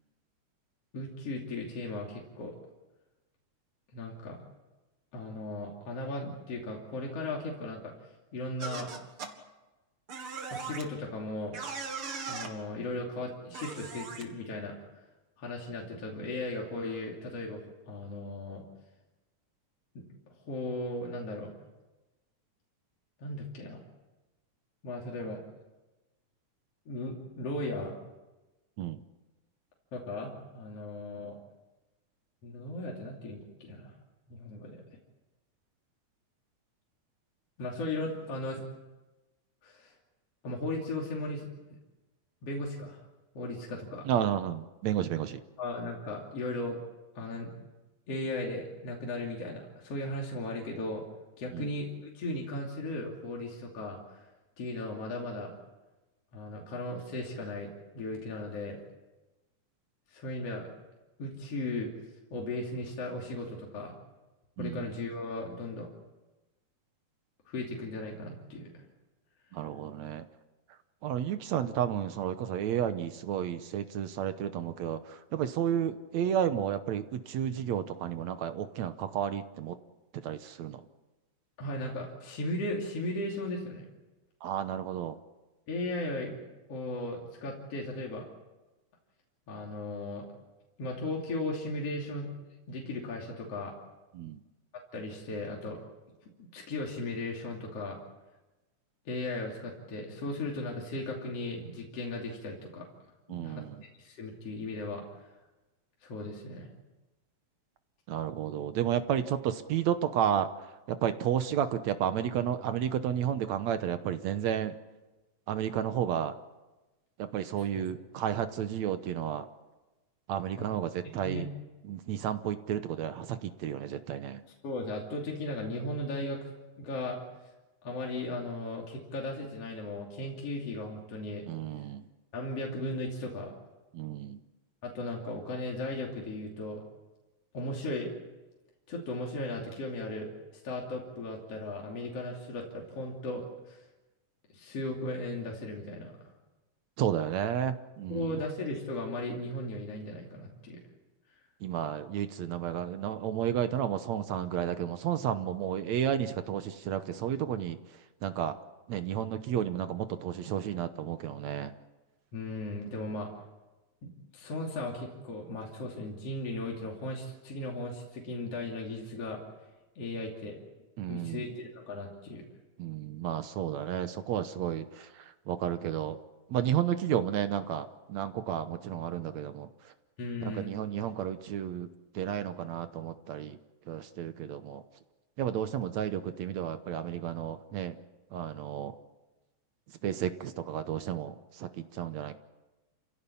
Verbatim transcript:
宇宙っていうテーマは結構、なんか、あの、穴場っていうか、これからは結構なんか、いろんなお仕事とかも、あの、いろいろ変わっシフトしていくみたいな話になってた。エーアイ がこういう、例えば、あの、法、なんだろう、なんだっけな。まあ、例えば、ロロイヤーうん。とか、あの、ロイヤーってなって言うんだっけな。日本語で。まあ、そういういろ、あの、あまあ、法律を専門に、弁護士か、法律家とか、ああ、弁護士、弁護士。あなんかいろいろあの エーアイ でなくなるみたいな、そういう話とかもあるけど、逆うん。に宇宙に関する法律とかっていうのはまだまだあの可能性しかない領域なので、そういう意味では宇宙をベースにしたお仕事とか、これからのうん。需要はどんどん増えていくんじゃないかなっていう。なるほどね。あの、ゆきさんって多分、その、それこそ エーアイ にすごい精通されてると思うけど、やっぱりそういう エーアイ もやっぱり宇宙事業とかにもなんか大きな関わりって持ってたりするの？はい、なんかシミュレ、シミュレーションですよね。ああ、なるほど。エーアイ を使って、例えば、あのまあ、東京をシミュレーションできる会社とかうん。あったりして、あと月をシミュレーションとか エーアイ を使って、そうするとなんか正確に実験ができたりとか、うん。発展に進むっていう意味では、そうですね。なるほど。でもやっぱりちょっとスピードとか、やっぱり投資額ってやっぱアメリカの、アメリカと日本で考えたらやっぱり全然アメリカの方が、やっぱりそういう開発事業っていうのはアメリカの方が絶対ね、に、さん歩行ってるってことで、先行ってるよね、絶対ね。そうです。圧倒的になんか日本の大学があまりあの結果出せてないのも、研究費が本当うにん。何百分のいちとか、うん。あとなんかお金財力で言うと、面白い、ちょっと面白いなって興味あるスタートアップがあったら、アメリカの人だったらポンと数億円出せるみたいな。そうだよね。うこう出ん。せる人があまり日本にはいないんじゃないかなっていう。今、唯一名前がな思い描いたのはもう孫さんぐらいだけども、孫さんももう エーアイ にしか投資してなくて、そういうとこになんかね、日本の企業にもなんかもっと投資してほしいなと思うけどね。うん、でもまあ、孫さんは結構、まあそうですね、人類においての本質、次の本質的に大事な技術が エーアイ ってう見据えん。てるのかなっていう。うん、まあそうだね。そこはすごいわかるけど、まあ日本の企業もね、なんか何個かもちろんあるんだけども、うなんか日ん、本、日本から宇宙出ないのかなと思ったりはしてるけども、やっぱどうしても財力っていう意味ではやっぱりアメリカのね、あの、スペース X とかがどうしても先行っちゃうんじゃない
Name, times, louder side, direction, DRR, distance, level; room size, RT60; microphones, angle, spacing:
voice 1, 0.9-2.5 3.9-4.4 5.1-7.9 8.3-8.9 10.5-11.6 12.3-14.8 15.4-18.6 20.0-20.1 20.5-21.5 23.2-23.8 24.8-25.4 26.9-28.0 29.9-31.4 32.4-34.0 34.3-34.8 37.6-38.7 39.6-39.9 40.4-41.5 42.4-43.0 43.4-44.1 45.6-46.8 47.2-47.5 48.1-51.0 51.4-54.3 54.6-55.5 56.3-58.8 60.1-60.7 61.2-61.9 62.3-64.0 64.6-65.9 67.5-68.8 81.6-83.9 85.7-86.4 86.7-88.3 89.5-90.3 90.8-92.3 92.7-93.8 94.9-95.8 96.4-98.0 99.1-102.9 103.3-103.6 104.0-105.3 106.0-106.7 117.6-117.9 120.5-120.6 121.2-121.5 124.6-126.5 126.8-127.2 127.8-131.5 132.3-133.5 134.8-136.8 137.5-138.1 138.9-143.8 144.5-146.1 148.1-150.8 162.3-163.3 164.0-169.4 170.0-170.6 171.1-172.4 180.2-180.7, left 2 dB, 50° left, -1 dB, 3.8 m, -36 dB
sound 1, 8.6-9.3 10.1-10.8 11.5-12.5 13.5-14.2, right 5 dB, 45° right, 2.6 m, -39 dB
voice 2, 44.0-45.4 51.5-51.7 64.6-64.9 69.5-70.3 71.0-79.8 80.2-80.8 84.4-85.2 94.2-94.4 103.3-103.8 108.1-110.5 110.9-114.8 115.5-116.4 117.2-119.5 120.3-121.5 121.9-124.4 131.5-132.0 133.9-134.4 147.0-148.4 151.6-157.8 158.2-158.6 158.9-161.7 171.0-171.5 172.8-176.2 176.5-179.7 180.4-181.9 182.1-183.6 183.9-184.8 185.4-188.0 188.3-188.9 190.0-192.4, right 10 dB, 70° right, 10 dB, 2.1 m, -32 dB
28.5 x 16.5 x 8.6 m, 1.1 s
omnidirectional pair, 3.6 m